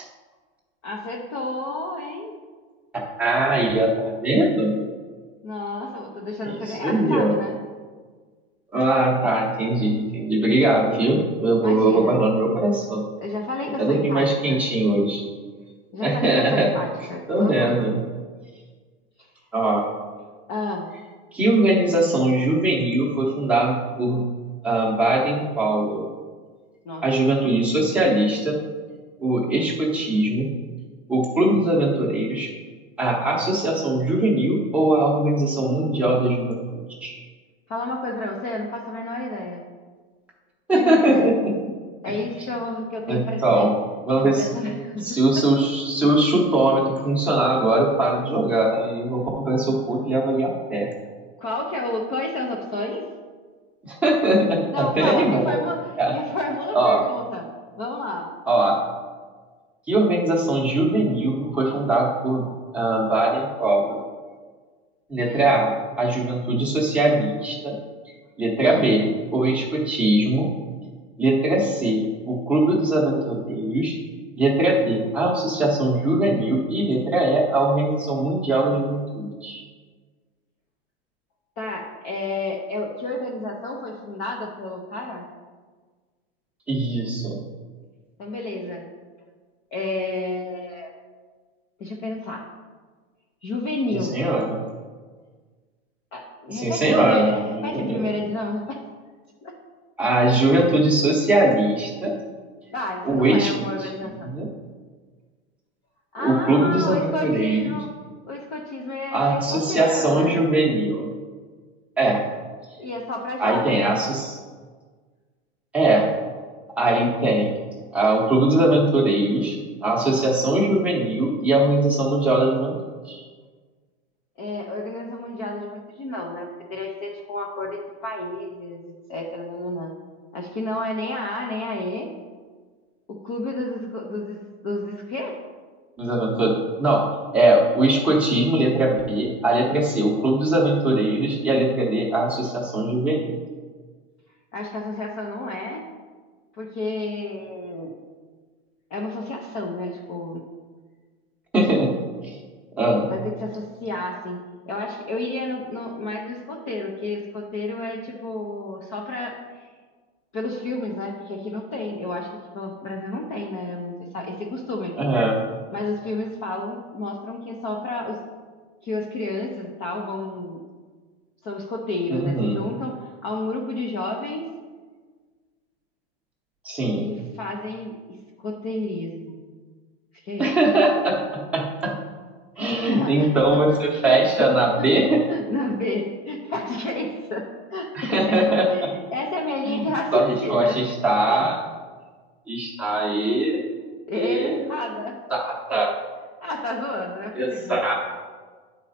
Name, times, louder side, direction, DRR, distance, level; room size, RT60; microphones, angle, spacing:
voice 1, 0.8-2.3 5.4-7.6 11.6-12.2 13.2-14.6 15.9-18.0 20.5-20.9 26.9-27.0 37.7-39.6 40.7-41.3 42.0-43.7 44.2-45.4 49.9-50.1 51.4-53.1 54.7-55.8 56.1-58.3 65.2-65.5 68.6-68.9 81.6-85.3 88.2-88.9 89.7-90.9 91.8-92.5 93.4-94.2 96.1-98.8 99.4-99.5 102.7-104.3 106.1-107.9 108.2-110.4 112.8-113.8 120.0-120.3 124.4-129.9 130.3-132.1 133.1-135.4 144.5-145.8 146.6-147.9 148.9-150.4 153.1-159.7 160.3-165.0 165.7-168.2 168.8-170.6 171.4-174.5 176.9-177.9 178.4-179.4 180.2-180.5 182.6-183.6 184.0-184.5 184.8-184.9 185.3-188.4 188.7-190.8 191.3-191.4 194.1-195.2 196.4-197.8, left 2 dB, 20° left, 0 dB, 0.4 m, -30 dB
voice 2, 3.2-4.8 6.4-7.3 8.7-13.0 13.8-15.2 16.0-16.7 17.3-18.0 19.5-19.8 21.3-24.2 24.6-26.0 27.0-28.6 29.2-30.5 31.1-32.5 33.0-36.6 37.0-37.2 40.7-41.4 43.1-43.7 44.0-44.5 45.0-50.9 53.8-55.5 56.0-56.1 56.7-57.0 58.5-58.8 59.9-62.5 62.7-64.0 65.1-67.8 68.4-69.0 69.3-70.5 71.2-74.0 74.4-79.6 86.7-87.4 93.9-94.6 96.5-97.3 97.5-98.1 100.0-102.1 103.0-103.5 103.8-103.9 104.2-104.5 106.2-107.6 109.1-111.1 112.0-112.2 113.4-114.4 115.7-116.1 116.8-117.6 117.9-119.6 119.8-122.7 123.1-123.2 136.0-137.1 137.3-143.3 151.5-151.9 152.2-152.4 152.8-153.1 165.0-165.4 172.1-172.6 176.6-177.1 180.4-182.0 182.6-185.2 187.9-188.9 189.7-189.9 190.1-191.6 192.5-193.6 194.2-194.7 195.3-195.9 197.3-197.9, right 1 dB, 5° right, -4 dB, 0.8 m, -21 dB
9.7 x 4.1 x 4.1 m, 1.5 s
supercardioid pair, 170°, 32 cm